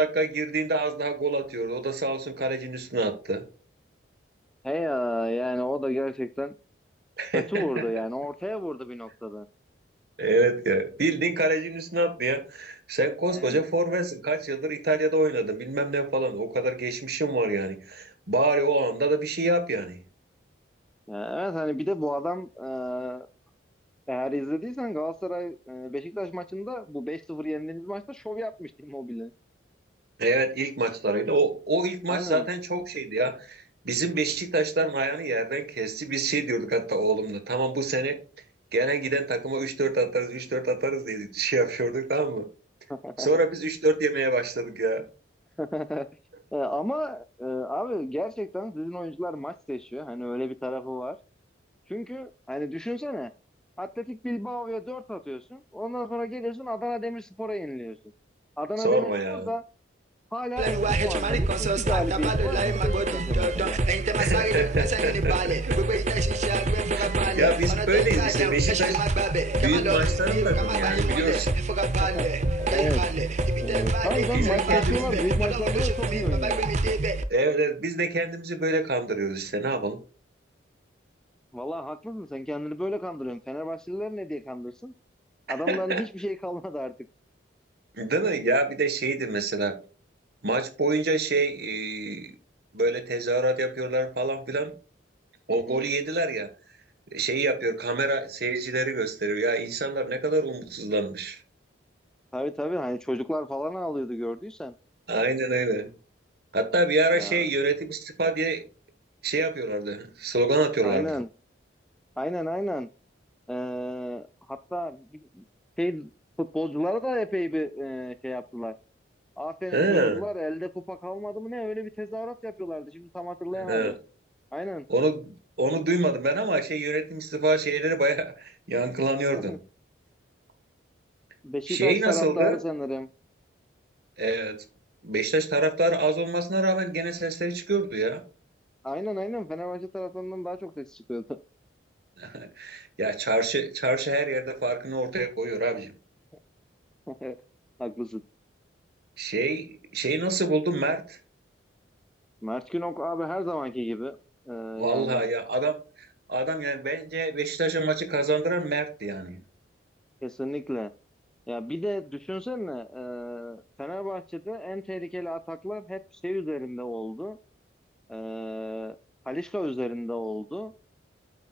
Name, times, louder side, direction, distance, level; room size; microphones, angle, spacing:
voice 1, 0.0-3.5 7.2-7.8 10.2-20.0 30.2-38.2 38.7-42.5 43.2-45.1 58.8-59.5 64.2-65.8 66.9-69.0 69.6-71.6 74.3-75.1 77.3-80.0 85.7-86.0 88.0-89.8 90.4-92.3 92.7-94.8 95.5-96.5 97.1-101.4 105.1-105.9 106.5-108.7 109.2-111.1 119.7-120.2 123.6-123.9 124.9-129.6 131.7-132.6 134.2-134.6 135.0-138.2 142.2-145.9 149.2-151.2 154.8-159.4, right 2 dB, 55° right, 1.3 m, -26 dB
voice 2, 4.6-6.6 7.3-9.5 13.3-13.6 21.1-23.3 24.1-29.3 32.1-32.5 42.9-43.3 45.6-46.1 46.5-51.2 51.9-53.3 53.8-58.0 58.6-59.6 60.3-63.8 72.0-72.3 72.6-73.0 73.6-76.7 81.5-84.9 85.5-86.9 95.5-95.9 102.3-104.7 107.1-107.4 110.8-111.3 112.2-112.9 113.5-115.4 115.8-116.1 116.4-118.7 119.4-124.0 124.5-124.8 129.5-129.6 131.4-133.1 138.8-141.4 147.1-147.4 147.8-148.2 152.4-154.2 154.5-155.2 160.2-160.9 161.5-167.4 168.1-169.0 169.3-170.7, equal, 5° left, 0.3 m, -32 dB
sound 1, 60.6-77.2, right 2 dB, 35° right, 0.7 m, -25 dB
8.4 x 8.3 x 2.3 m
head